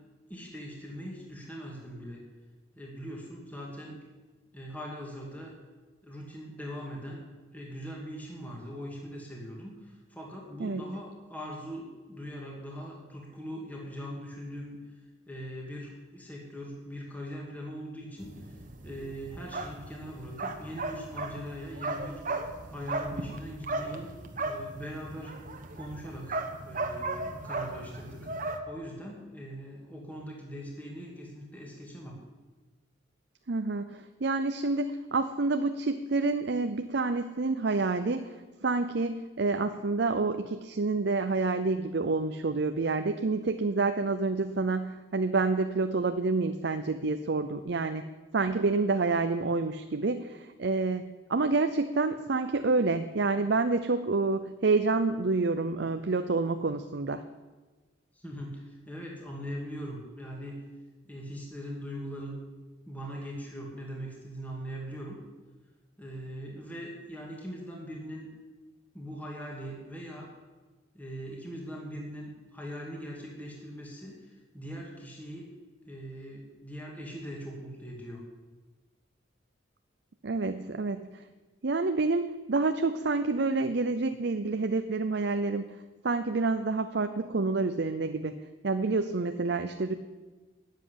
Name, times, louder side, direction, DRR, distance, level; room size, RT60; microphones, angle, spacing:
voice 1, 0.3-2.2 2.8-4.0 4.5-5.5 6.0-7.2 7.5-14.8 15.3-22.2 22.7-24.1 24.4-25.3 25.7-28.3 28.7-32.2 58.1-60.6 61.0-62.4 62.9-65.2 66.0-68.3 68.9-70.3 70.9-75.5 75.9-78.2, equal, 10° left, -2 dB, 2.3 m, -41 dB
sound 1, 18.2-28.6, right 2 dB, 45° right, 1.2 m, -36 dB
voice 2, 33.5-48.0 48.3-57.2 80.2-81.2 81.6-85.7 86.0-88.3 88.6-89.9, right 3 dB, 60° right, 8 dB, 0.6 m, -28 dB
12.5 x 7.6 x 10.0 m, 1.3 s
head